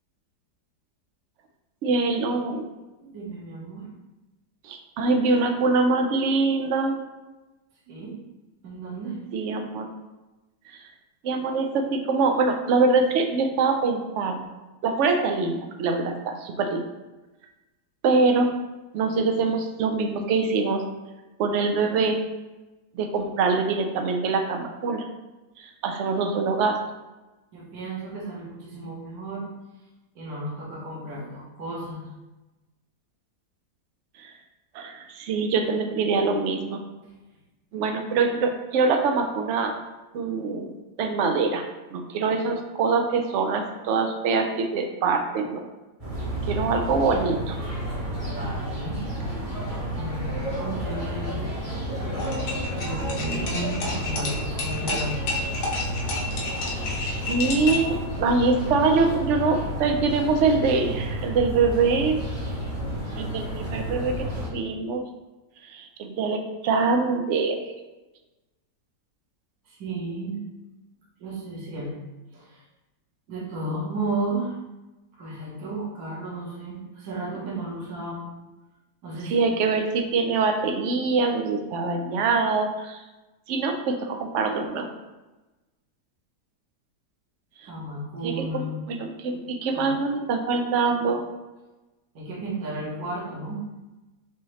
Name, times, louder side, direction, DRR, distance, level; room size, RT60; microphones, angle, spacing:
voice 1, 1.8-2.7 4.6-7.0 9.3-9.9 10.7-10.9 11.2-14.4 14.8-16.8 18.0-18.5 18.9-20.8 21.4-22.2 22.9-25.0 25.6-26.8 34.2-34.3 34.7-36.8 37.7-39.7 40.1-41.6 41.9-45.6 46.5-47.6 57.2-62.2 63.1-65.0 65.6-67.6 79.2-83.0 83.5-84.9 88.2-91.3, right 4 dB, 80° right, 4 dB, 0.6 m, -24 dB
voice 2, 3.0-3.9 7.9-8.2 8.6-9.2 27.5-29.5 30.1-32.0 48.3-49.0 49.9-51.5 52.7-55.2 69.6-70.4 71.2-71.9 72.3-72.6 73.3-74.6 75.2-78.3 79.0-79.4 87.6-88.8 89.7-89.9 92.1-93.6, right 2 dB, 65° right, -5 dB, 1.6 m, -33 dB
sound 1, 46.0-64.5, right 1 dB, 25° right, 1.0 m, -31 dB
sound 2, 52.1-57.9, left 3 dB, 70° left, 1.4 m, -31 dB
5.4 x 2.7 x 3.2 m, 1.1 s
omnidirectional pair, 1.8 m